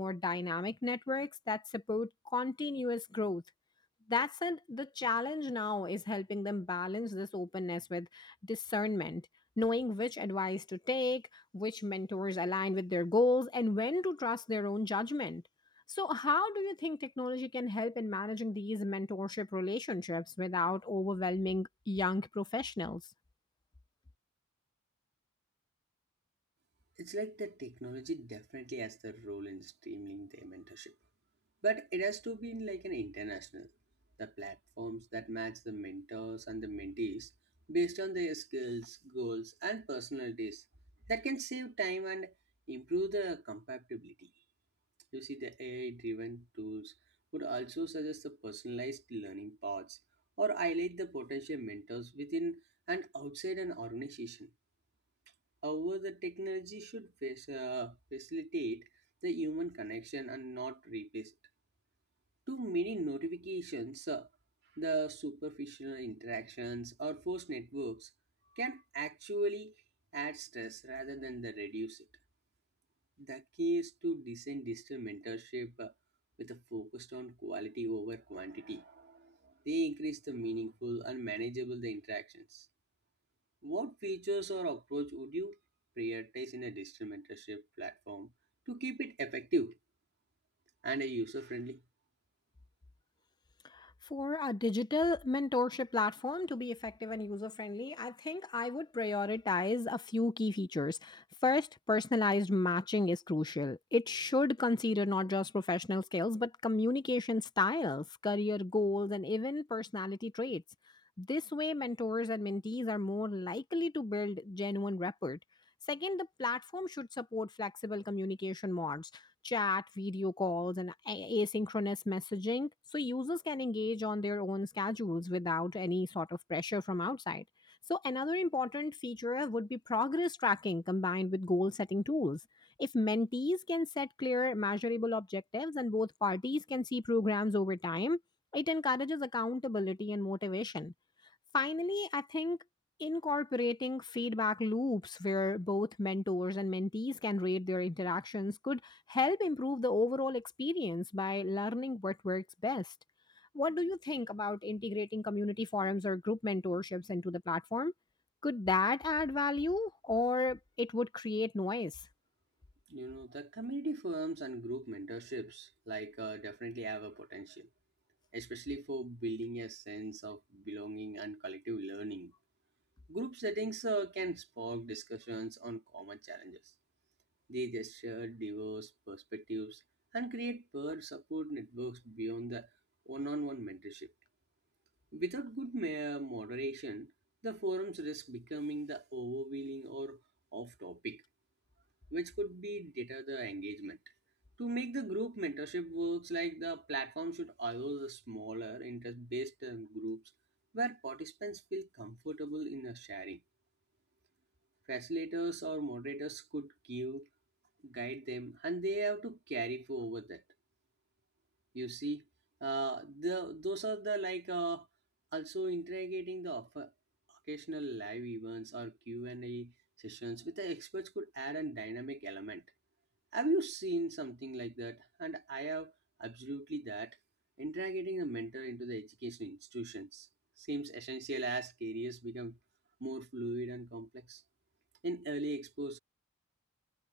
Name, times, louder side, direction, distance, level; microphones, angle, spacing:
voice 1, 0.0-3.4 4.1-9.2 9.6-15.4 15.9-23.0 93.7-110.6 111.2-115.4 115.9-127.4 127.9-132.4 132.8-138.2 138.5-140.9 141.5-142.6 143.0-152.9 153.5-157.9 158.4-161.9, left 3 dB, 20° left, 0.4 m, -33 dB
voice 2, 27.0-30.9 31.6-33.7 34.2-37.3 37.7-40.6 41.1-42.3 42.7-44.3 45.1-46.9 47.3-50.0 50.4-52.6 52.9-54.5 55.6-58.9 59.2-61.3 62.5-64.3 64.7-68.1 68.5-69.7 70.1-72.0 73.2-75.9 76.4-79.4 79.7-82.7 83.6-85.6 86.0-88.3 88.7-89.8 90.8-91.8 162.9-167.7 168.3-172.3 173.1-176.6 177.5-179.8 180.1-182.7 183.1-184.1 185.1-187.1 187.4-190.2 190.5-191.2 192.1-194.0 194.6-200.2 200.7-203.4 204.9-207.3 207.8-210.4 211.7-212.2 212.6-214.9 215.3-216.9 217.5-219.7 220.0-222.7 223.3-225.9 226.2-227.2 227.6-230.3 230.6-232.6 233.0-234.4 235.0-236.0, right 2 dB, 50° right, 2.6 m, -38 dB
head